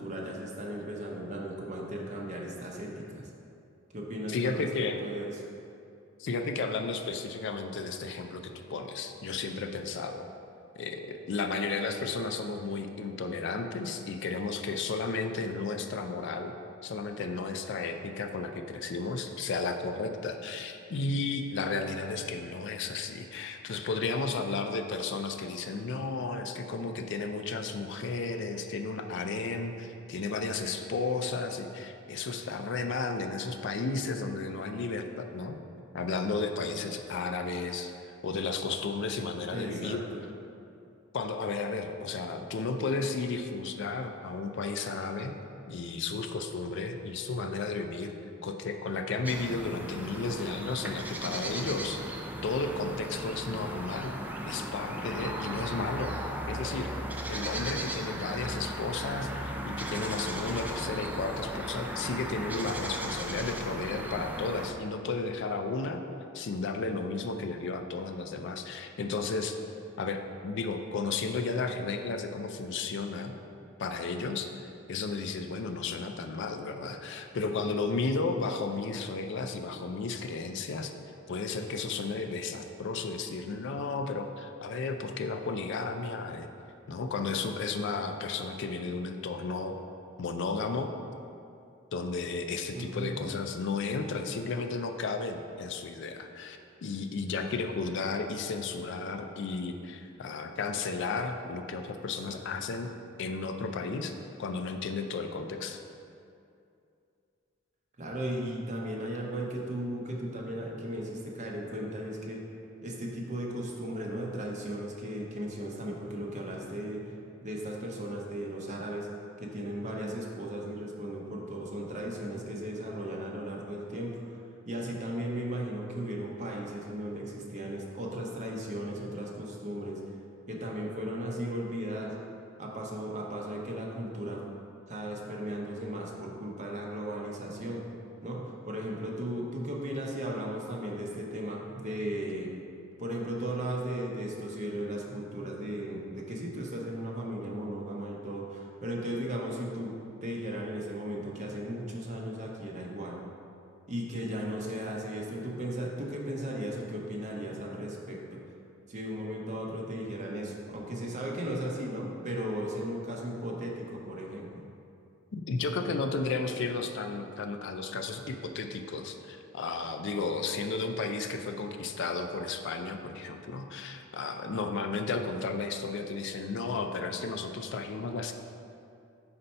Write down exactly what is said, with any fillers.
Ya se están empezando también como a intercambiar estas éticas. ¿Qué opinas con Fíjate respecto que, de eso? fíjate que hablando específicamente de este ejemplo que tú pones, yo siempre he pensado, eh, la mayoría de las personas somos muy intolerantes y queremos que solamente nuestra moral, solamente nuestra ética con la que crecimos sea la correcta. Y la realidad es que no es así. Entonces podríamos hablar de personas que dicen, no, es que como que tiene muchas mujeres, tiene un harén, tiene varias esposas, y eso está re mal en esos países donde no hay libertad, ¿no? Hablando de países árabes o de las costumbres y manera de vivir. Exacto. Cuando, a ver, a ver, o sea, tú no puedes ir y juzgar a un país árabe y sus costumbres y su manera de vivir con, que- con la que han vivido durante miles de años, en la que para ellos todo el contexto es normal, es parte de, y no es malo. Es decir, el hombre que tiene varias esposas y que tiene una segunda, tercera y cuarta esposa, sigue teniendo la responsabilidad de proveer para todas y no puede dejar a una sin darle lo mismo que le dio a todas las demás. Entonces, a ver, digo, conociendo ya las reglas de cómo funciona para ellos, es donde dices, bueno, no suena tan mal, ¿verdad? Pero cuando lo mido bajo mis reglas y bajo mis creencias, puede ser que eso suene desastroso decir, no, pero a ver, ¿por qué la poligamia? Eh, ¿No? Cuando es, un- es una persona que viene de un entorno monógamo, donde este tipo de Ujú. cosas no entran, simplemente no caben en su idea. Y, y ya quiere juzgar y censurar y ah, cancelar lo que otras personas hacen en otro país cuando no entiende todo el contexto. Claro, y, y también hay algo ahí que tú, que tú también que me hiciste caer en cuenta, y es que este tipo de costumbres, ¿no? De tradiciones que, que mencionas también, porque lo que hablas de, de estas personas, de los árabes, que tienen varias esposas y responden por todo, son tradiciones que se desarrollan a lo largo del tiempo. Y así también me imagino que hubieron países en donde existían es- otras tradiciones, otras costumbres, que también fueron así olvidadas a paso, a paso de que la cultura cada vez permeándose más por culpa de la globalización, ¿no? Por ejemplo, ¿tú, tú qué opinas si hablamos también de este tema de, por ejemplo, tú hablabas de, de esto, sí, de las culturas, de, de que si tú estás en una familia monógama y todo, pero entonces digamos si tú te dijeran en ese momento que hace muchos años aquí era igual y que ya no se hace esto, ¿tú, pensa- tú qué pensarías o qué opinarías al respecto? Si de un momento a otro te dijeran eso, aunque se sabe que no es así, ¿no? Pero es en un caso hipotético, por ejemplo. Yo creo que no tendríamos que irnos tan, tan a los casos hipotéticos. Ah, digo, siendo de un país que fue conquistado por España, por ejemplo, ah, normalmente al contar la historia te dicen, no, pero es que nosotros trajimos las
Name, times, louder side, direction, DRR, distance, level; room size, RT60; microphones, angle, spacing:
voice 1, 0.0-3.3 3.9-5.4 39.5-40.2 92.7-93.2 102.1-102.4 108.0-112.4 112.8-117.1 117.4-119.1 119.4-124.4 124.6-130.0 130.5-132.1 132.6-134.4 134.9-137.8 138.2-142.5 143.0-150.0 150.2-153.2 153.9-158.4 158.9-164.6, equal, 40° right, -1 dB, 0.8 m, -36 dB
voice 2, 4.3-5.0 6.2-10.3 10.8-16.5 16.8-35.6 35.9-37.9 38.2-40.0 41.1-45.3 45.7-48.1 48.4-52.0 52.4-54.2 54.5-56.1 56.5-56.9 57.3-66.0 66.3-69.6 70.0-73.3 73.8-74.5 74.9-80.9 81.3-86.5 86.9-89.8 90.2-90.9 91.9-102.9 103.2-104.1 104.4-105.8 165.3-178.3, left 4 dB, 65° left, 6 dB, 0.4 m, -33 dB
sound 1, 49.2-64.7, right 1 dB, 10° right, 0.3 m, -36 dB
4.3 x 4.1 x 5.4 m, 2.5 s
head